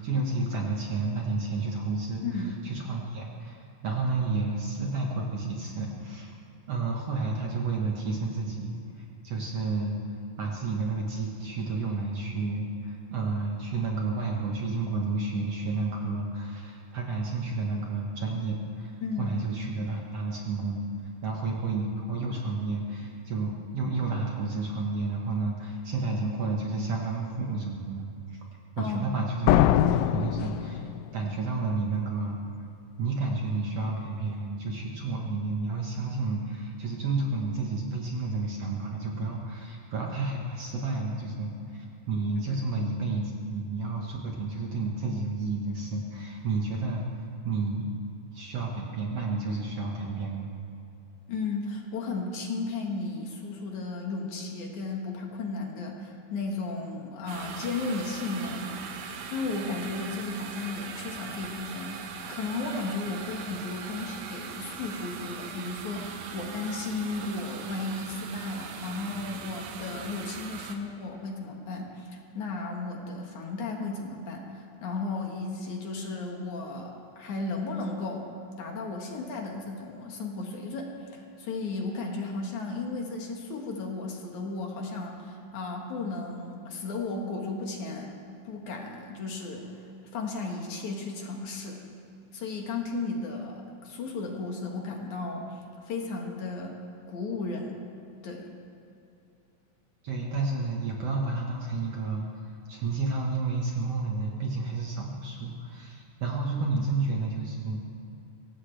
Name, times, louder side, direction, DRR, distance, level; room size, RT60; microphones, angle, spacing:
voice 1, 0.0-6.3 6.7-10.0 10.4-18.9 19.2-20.8 21.2-28.4 28.8-30.8 31.1-32.4 33.0-47.0 47.4-47.9 48.3-50.5 100.0-102.2 102.7-107.8, right 3 dB, 55° right, -1 dB, 2.0 m, -31 dB
voice 2, 2.2-2.6 19.0-19.4 28.8-29.2 42.5-42.6 51.3-78.3 78.6-88.1 88.4-89.8 90.1-91.8 92.3-96.8 97.1-97.8 98.2-98.5, left 3 dB, 60° left, 1 dB, 2.8 m, -34 dB
sound 1, 29.5-31.3, left 12 dB, 90° left, 2.3 m, -23 dB
sound 2, 57.3-70.8, right 6 dB, 85° right, 3.0 m, -40 dB
23.0 x 18.0 x 3.4 m, 2.7 s
omnidirectional pair, 4.0 m